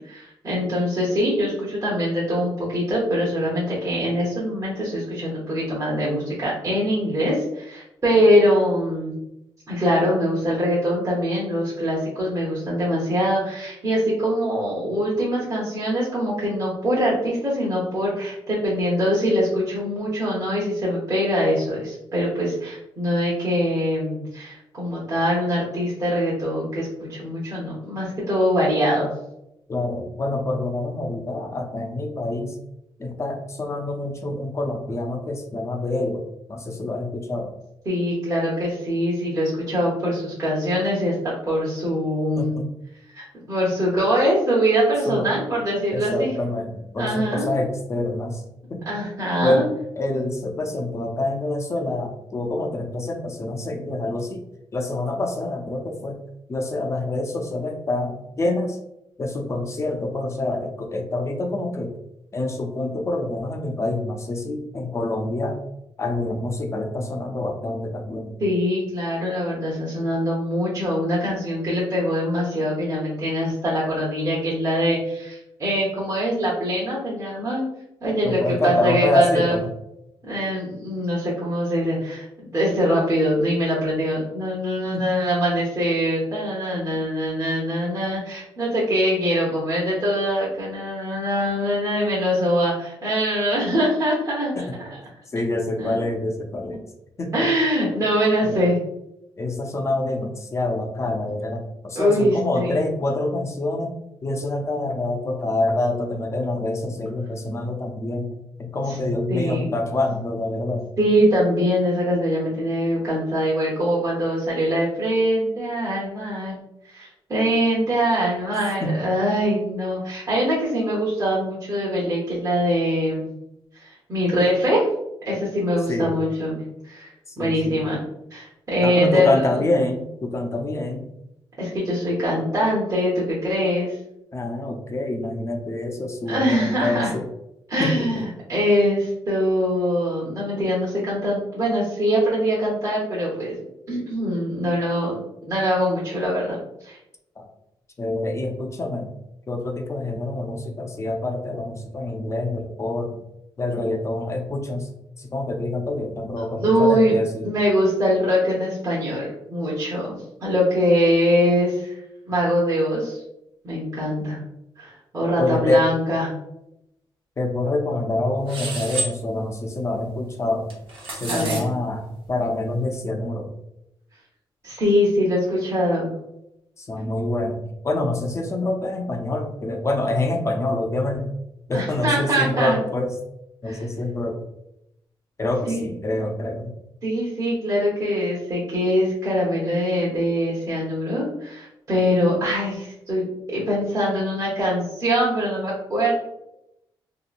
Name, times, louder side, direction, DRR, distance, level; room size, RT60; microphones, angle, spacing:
voice 1, 0.0-9.1 9.7-29.1 37.8-42.6 43.1-46.3 47.0-47.5 48.9-49.6 68.4-77.6 78.0-79.6 80.3-95.0 95.8-96.0 97.3-98.8 102.0-102.8 108.9-109.0 109.3-109.7 111.0-116.6 116.9-123.3 123.7-124.9 125.3-127.1 127.4-128.0 128.3-129.5 131.6-134.0 136.3-137.1 137.7-143.5 143.9-145.2 145.4-147.0 156.6-157.2 157.4-161.9 162.3-163.2 163.6-164.4 164.8-166.3 171.3-171.6 174.6-176.1 181.7-182.8 183.6-183.8 185.7-185.8 187.0-196.1, equal, 35° right, -7 dB, 0.9 m, -23 dB
voice 2, 29.7-32.6 33.0-36.2 36.5-37.5 42.4-42.7 45.1-45.3 45.9-48.4 48.7-48.9 49.4-49.7 50.0-54.4 54.7-56.2 56.5-58.8 59.2-61.9 62.3-65.6 66.0-68.4 78.2-79.6 84.9-85.1 94.6-94.7 95.3-96.8 97.2-97.5 98.4-98.6 99.4-104.0 104.2-108.3 108.6-110.9 118.8-119.0 125.9-126.1 127.4-127.8 128.8-131.1 134.3-137.2 137.8-138.3 147.4-147.5 148.0-149.1 149.5-153.2 153.6-154.9 155.2-157.4 165.4-165.8 167.4-170.7 171.1-173.5 176.8-181.3 181.7-183.1 183.6-184.4 185.4-186.7, left 2 dB, 30° left, 3 dB, 0.4 m, -26 dB
sound 1, 168.5-169.1 170.7-171.6, right 3 dB, 80° right, 0.8 m, -29 dB
2.8 x 2.3 x 2.4 m, 0.84 s
cardioid pair, 95°, 9 cm